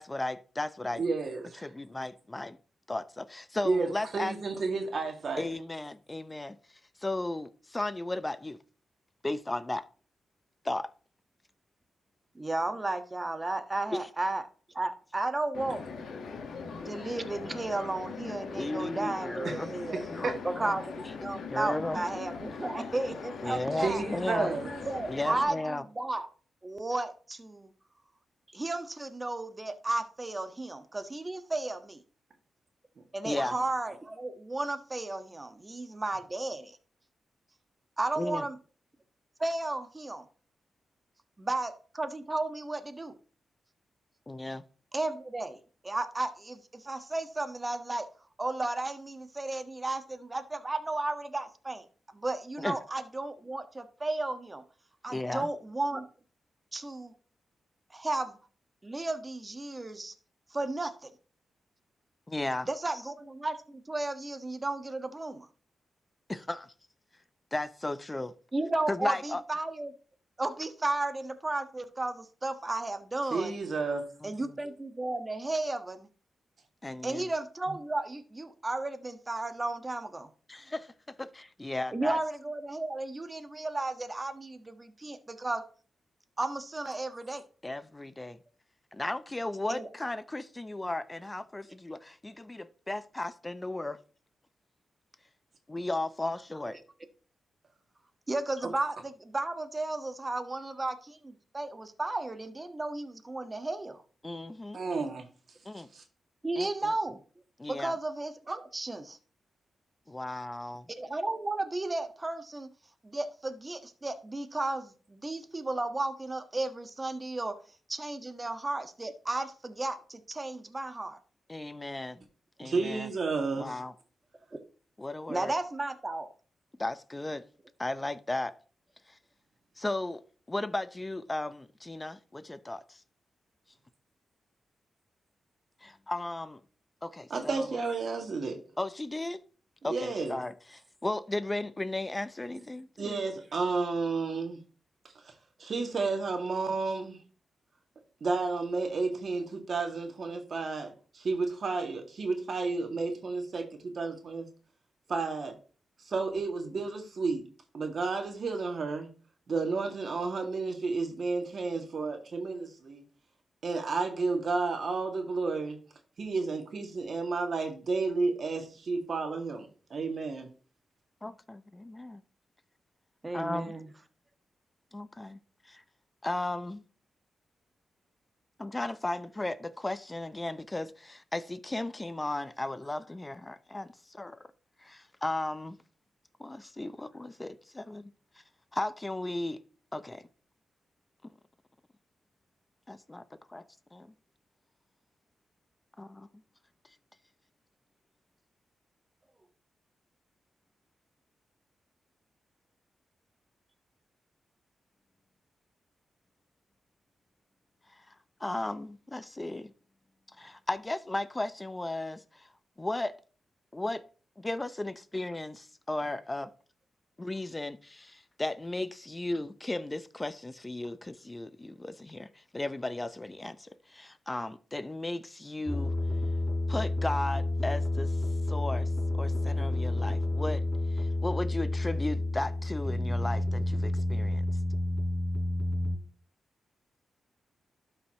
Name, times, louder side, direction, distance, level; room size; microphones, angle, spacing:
voice 1, 0.0-1.0 1.6-2.6 2.9-4.3 5.4-6.6 7.0-8.6 9.2-9.8 10.6-10.9 18.6-19.7 20.1-20.7 21.5-22.0 23.4-24.5 25.1-25.8 33.2-33.5 38.2-38.4 44.3-44.6 52.6-52.8 55.1-55.5 62.3-62.7 66.3-66.7 67.5-68.3 68.9-69.4 74.2-74.6 76.8-77.3 80.5-82.2 87.6-88.4 88.9-94.0 95.7-96.8 104.2-104.8 105.6-105.9 106.6-106.9 107.6-108.0 110.1-110.9 121.5-122.2 122.6-123.1 123.5-123.9 125.0-125.5 126.8-127.4 127.8-128.5 129.1-129.2 129.8-130.2 130.5-133.0 135.8-136.6 137.0-137.7 138.8-139.4 139.8-143.2 171.2-172.2 173.3-173.8 174.9-175.4 175.6-175.8 176.2-176.8 178.6-184.5 184.8-185.8 186.4-188.1 188.7-189.6 189.9-190.2 191.2-191.3 192.9-193.6 193.9-194.1 196.0-196.3 207.9-208.1 208.4-209.7 210.3-212.5 212.8-213.2 213.7-214.0 214.4-216.5 217.2-221.0 221.3-225.9 226.7-228.2 228.5-228.9 229.1-230.6 230.9-234.4, left 2 dB, 25° left, 0.7 m, -35 dB
voice 2, 1.0-1.7 3.6-5.5 19.4-19.6 19.9-20.4 23.7-24.7 73.3-74.0 98.6-98.7 104.7-105.3 105.9-106.0 122.6-123.8 137.3-138.6 139.9-140.4 143.0-144.6 145.2-145.3 145.6-147.2 148.2-154.5 155.1-155.5 156.0-157.5 157.7-159.1 159.5-163.0 163.6-165.8 166.2-170.5, right 4 dB, 65° right, 2.1 m, -31 dB
voice 3, 12.3-14.4 14.7-15.8 16.8-20.0 20.4-24.0 24.6-26.3 26.6-27.7 28.5-32.0 33.1-36.8 38.0-38.6 39.4-40.2 41.4-43.1 44.9-45.6 45.8-48.1 48.4-51.8 52.1-54.6 55.0-56.1 56.7-57.1 57.9-58.4 58.8-60.1 60.5-61.1 62.7-65.5 68.5-70.0 70.4-73.5 74.2-76.1 77.0-80.3 81.9-85.6 86.4-87.4 89.7-89.9 98.3-104.0 106.4-107.2 107.7-109.2 111.0-112.7 113.0-117.6 117.9-121.2 124.5-124.6 125.3-126.3 173.2-173.9, right 2 dB, 30° right, 1.3 m, -34 dB
sound 1, 15.5-25.5, left 5 dB, 75° left, 1.4 m, -41 dB
sound 2, 225.7-236.0, left 2 dB, 15° right, 3.7 m, -30 dB
12.0 x 5.6 x 3.0 m
supercardioid pair, 45°, 0 cm